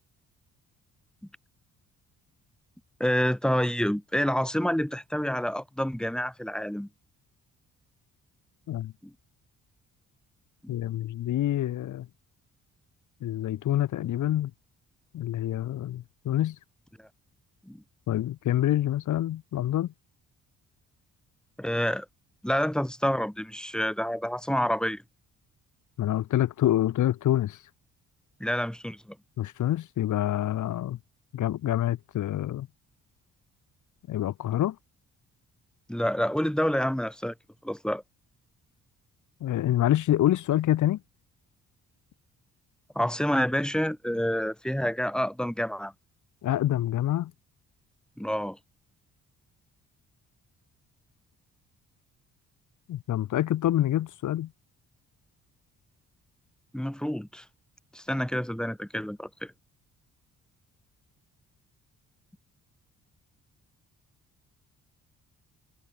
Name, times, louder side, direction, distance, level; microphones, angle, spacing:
voice 1, 3.0-6.9 9.0-9.1 10.6-10.8 17.0-17.1 17.6-17.8 21.6-22.1 22.4-25.0 28.4-29.2 35.9-37.3 37.6-38.0 43.0-45.9 48.2-48.6 56.7-57.5 57.9-59.5, equal, 5° left, 3.3 m, -28 dB
voice 2, 10.7-12.1 13.2-14.5 15.1-16.6 18.1-19.9 26.0-27.6 29.4-31.0 31.3-32.7 34.1-34.8 39.4-41.0 46.4-47.3 52.9-54.5, left 13 dB, 75° left, 4.1 m, -26 dB
cardioid pair, 90°, 30 cm